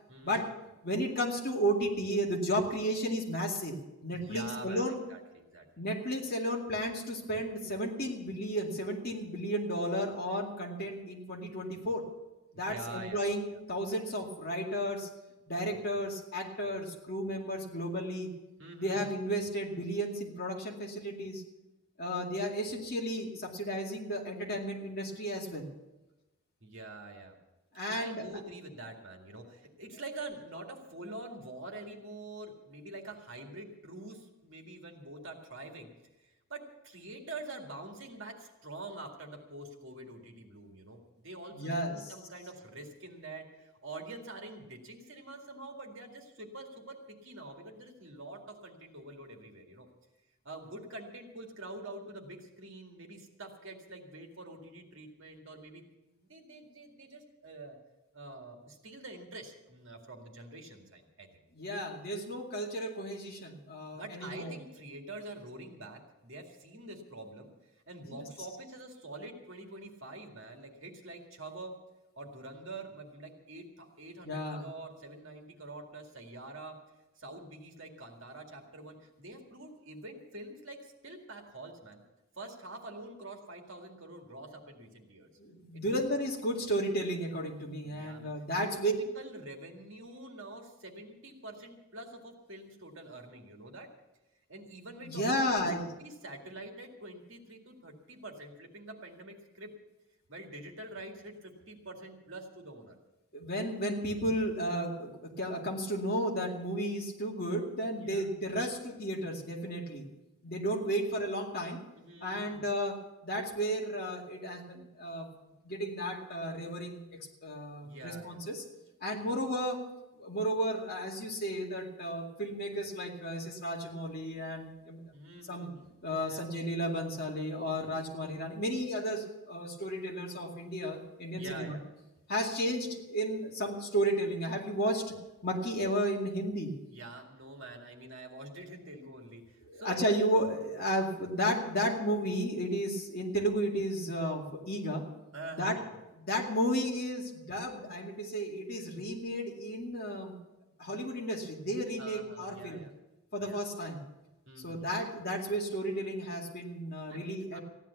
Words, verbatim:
But when it comes to O T T, the job creation is massive. Netflix Yeah, well, alone exactly, exactly. Netflix alone plans to spend seventeen billion, seventeen billion dollar on content in twenty twenty-four. That's Yeah, yeah, employing yeah. thousands of writers, directors, actors, crew members globally. They have Mm-hmm. invested billions in production facilities. Uh, they are essentially subsidizing the entertainment industry as well. Yeah, yeah. I And do uh, agree with that, man. You know, it's like a not a full-on war anymore, maybe like a hybrid truce, maybe when both are thriving. But creators are bouncing back strong after the post-COVID O T T bloom, you know. They also see some kind of yes, risk in that. Audience aren't ditching cinemas somehow, but they are just super, super picky now because there is a lot of content overload everywhere, you know. Uh, good content pulls crowd out to the big screen. Maybe stuff gets like wait for O T T treatment, or maybe they they they, they just uh, uh, steal the interest mm, uh, from the generations. I, I think. yeah, there's no cultural cohesion uh, But I anymore. think theaters are roaring back. They have seen this problem, and box Yes. office is a solid twenty twenty-five, man. Like hits like Chhava or Dhurandhar, but like eight, eight hundred Yeah. crore, seven ninety crore plus Sayyara, South biggies like Kantara Chapter one. They have proved event films like still pack halls, man. First half alone crossed five thousand crore gross up in recent years. It's Durandar is good storytelling according to me, yeah, and man. uh, that's It's very total revenue now seventy percent plus of a film's total earning. You know that? And even we're talking about yeah, movies, satellite at twenty-three to thirty percent, flipping the pandemic script, while digital rights hit fifty percent plus to the owner. when when people uh, ca- comes to know that movie is too good, then they, Yeah. they rush to theaters. Definitely they don't wait for a long time, and Mm-hmm. uh, that's where uh, it has been uh, getting that uh, revering ex- uh, Yeah, yeah. responses. And moreover moreover as you say that uh, filmmakers like uh, S S Rajamouli and um, some Mm-hmm. uh, Yeah. Sanjay Leela Bansali or Rajkumar Hirani, many other uh, storytellers of India, Indian Yeah, cinema, yeah. has changed in some storytelling. Have you watched Makki ever in Hindi? Yeah, no man. I mean, I watched it in Telugu only. So, Acha, you uh, that that movie. It is in Telugu. It is uh, Ega. That uh-huh. that movie is dubbed. I mean to say, it is remade in um Hollywood industry. They remake Uh-huh. our Yeah, film yeah. for the Yeah. first time. So Mm-hmm. that that's where storytelling has been uh, I really mean, uh,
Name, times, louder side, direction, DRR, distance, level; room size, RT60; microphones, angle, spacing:
voice 1, 0.8-3.7 4.0-5.0 5.8-12.0 12.5-15.1 15.5-18.3 18.8-21.4 22.0-25.7 27.7-28.3 41.5-42.1 61.5-64.5 68.1-68.2 74.3-74.6 85.4-88.9 95.0-95.9 103.3-105.1 105.4-110.0 110.4-111.8 112.2-115.3 115.6-117.0 117.4-118.6 119.0-119.9 120.1-125.0 125.5-125.7 126.0-131.8 132.3-135.0 135.4-136.7 139.6-145.0 145.5-145.8 146.2-150.4 150.8-152.8 153.3-154.0 154.6-157.6, equal, 45° left, 0 dB, 2.3 m, -33 dB
voice 2, 4.1-5.8 12.5-13.3 15.7-15.8 18.6-19.1 26.6-27.4 27.9-35.9 36.2-49.9 50.4-55.8 56.2-57.8 58.1-61.3 63.9-71.7 72.2-76.8 77.2-82.0 82.4-85.3 87.8-88.3 88.6-88.8 89.2-93.9 94.5-99.7 100.3-103.0 108.0-108.3 110.8-110.9 111.9-112.7 117.8-118.4 125.1-125.9 126.2-126.4 131.4-131.8 136.9-140.0 145.3-145.9 152.0-152.9 153.4-153.7 154.5-155.0 157.1-157.6, right 2 dB, 60° right, 3 dB, 2.1 m, -46 dB
15.0 x 11.0 x 7.0 m, 1.0 s
head